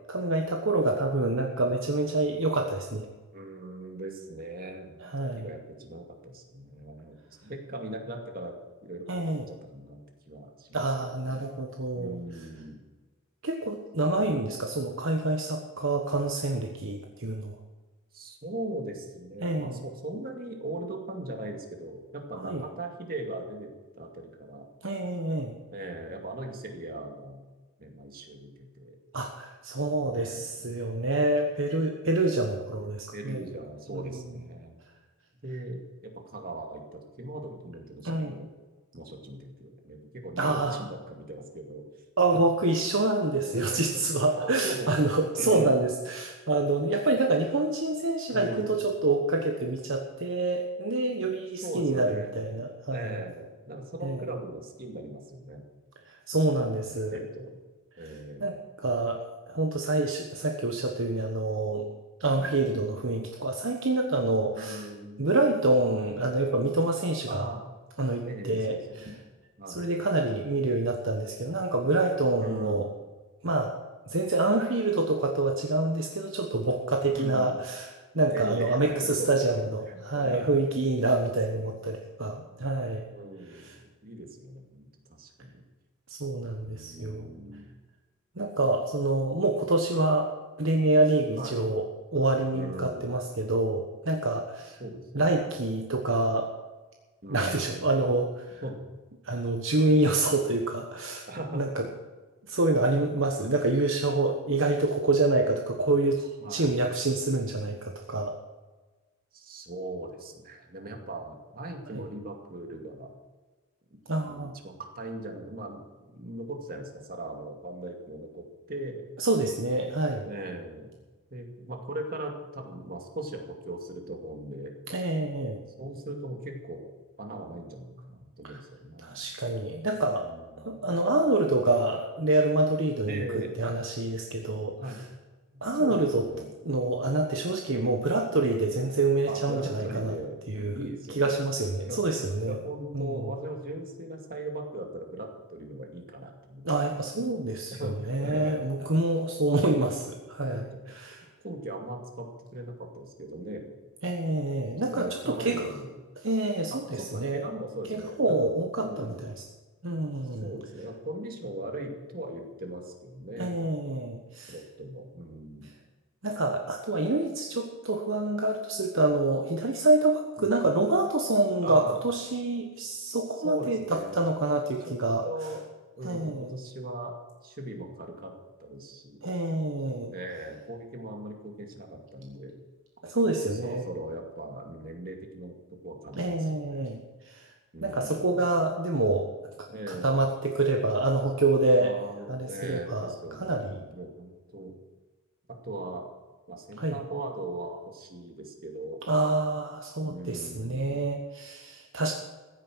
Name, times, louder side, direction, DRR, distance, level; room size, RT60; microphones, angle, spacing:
voice 1, 0.1-3.1 5.0-5.5 9.1-9.4 10.7-12.2 13.4-17.6 19.4-19.8 22.4-22.6 24.8-25.5 29.1-33.4 33.9-34.0 38.0-38.3 40.4-40.8 42.2-53.2 54.0-54.2 56.0-57.2 58.4-59.2 59.5-61.9 62.2-64.9 65.2-67.5 68.0-69.0 69.7-72.9 73.4-73.8 74.1-83.0 83.5-83.8 86.1-87.3 88.4-90.3 90.6-91.8 92.1-94.8 95.1-96.5 97.3-98.6 99.2-101.8 102.5-106.2 106.5-108.3 111.9-112.0 114.1-114.5 119.2-120.3 124.9-125.6 128.4-128.6 129.0-133.2 133.6-134.8 135.6-136.2 136.6-140.1 140.5-140.8 141.1-142.6 142.9-143.3 146.6-151.2 154.0-155.6 156.2-157.4 157.9-159.3 159.8-160.5 163.4-164.6 166.2-175.3 176.0-176.5 179.2-180.1 183.0-183.8 186.2-187.5 187.8-189.3 189.6-192.0 192.3-193.8 196.8-197.0 199.1-202.1, right 2 dB, 60° right, 4 dB, 1.2 m, -27 dB
voice 2, 3.3-10.0 10.3-11.5 12.0-12.8 14.1-14.4 18.1-24.7 25.7-27.4 27.8-29.0 30.0-30.8 32.8-34.7 35.4-38.5 38.9-41.8 42.3-42.4 43.3-44.0 44.4-44.9 45.3-45.7 48.3-48.8 51.6-52.3 52.9-55.6 56.9-57.5 58.0-58.5 62.3-62.8 64.5-65.2 67.3-67.6 68.3-69.2 69.6-69.9 72.4-72.9 77.1-77.6 78.3-80.7 81.6-81.7 82.5-82.6 83.1-85.6 86.5-87.7 91.3-91.6 92.5-93.1 94.8-95.5 97.2-97.9 98.6-98.8 101.3-101.9 106.4-106.8 109.3-113.1 113.9-115.8 116.1-119.1 120.2-120.9 121.3-125.0 125.8-126.9 127.2-129.2 130.2-131.1 133.1-133.6 134.8-135.0 135.5-136.5 139.3-141.4 141.8-142.1 142.4-148.6 150.5-150.8 151.4-153.7 154.6-155.9 156.7-158.5 158.8-159.3 160.4-163.6 164.5-165.7 170.4-170.6 171.6-172.0 172.8-174.2 175.2-175.6 176.0-177.1 177.4-178.3 178.6-179.2 180.1-182.5 183.4-186.8 187.7-188.5 189.7-190.2 191.8-194.7 195.5-196.1 196.5-199.0 200.0-201.0, right 1 dB, 45° right, 4 dB, 2.4 m, -39 dB
15.5 x 9.4 x 6.2 m, 1.3 s
head